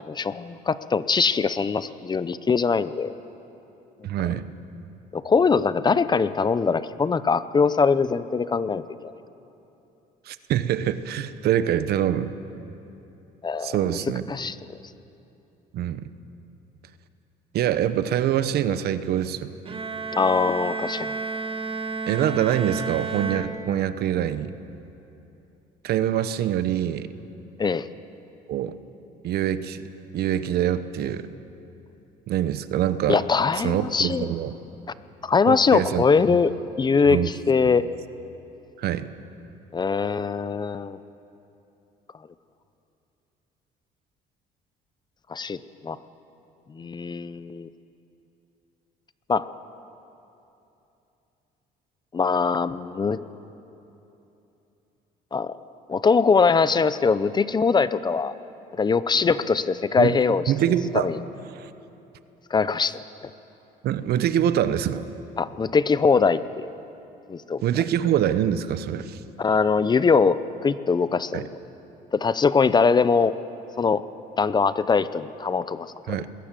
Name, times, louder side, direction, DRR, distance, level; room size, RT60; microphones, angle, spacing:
voice 1, 0.1-3.1 5.1-9.1 13.4-13.8 14.3-14.6 20.1-21.1 27.6-27.9 33.1-34.3 35.2-37.2 37.5-37.8 39.7-41.0 45.3-45.6 45.8-46.0 46.7-47.7 49.3-49.5 52.1-53.2 55.3-55.5 55.9-58.3 58.8-60.4 60.9-61.2 62.5-63.0 65.4-66.7 67.3-67.6 69.4-71.5 72.1-73.4 73.8-74.0 74.4-76.2, left 5 dB, 25° left, 15 dB, 0.6 m, -22 dB
voice 2, 4.0-4.4 10.3-12.3 13.6-14.3 15.7-16.0 17.5-19.5 22.1-24.5 25.8-27.1 28.5-28.8 29.2-29.9 30.1-31.3 32.3-33.2 33.6-34.5 35.5-36.4 37.1-37.3 38.8-39.1 60.0-60.2 60.5-61.1 61.5-61.7 63.8-65.0 67.6-69.2 71.3-71.5 76.1-76.3, right 10 dB, 70° right, 13 dB, 0.9 m, -24 dB
Bowed string instrument, 19.7-24.1, right 4 dB, 35° right, 1.7 m, -32 dB
20.5 x 17.5 x 7.6 m, 2.9 s
cardioid pair, 110°, 17 cm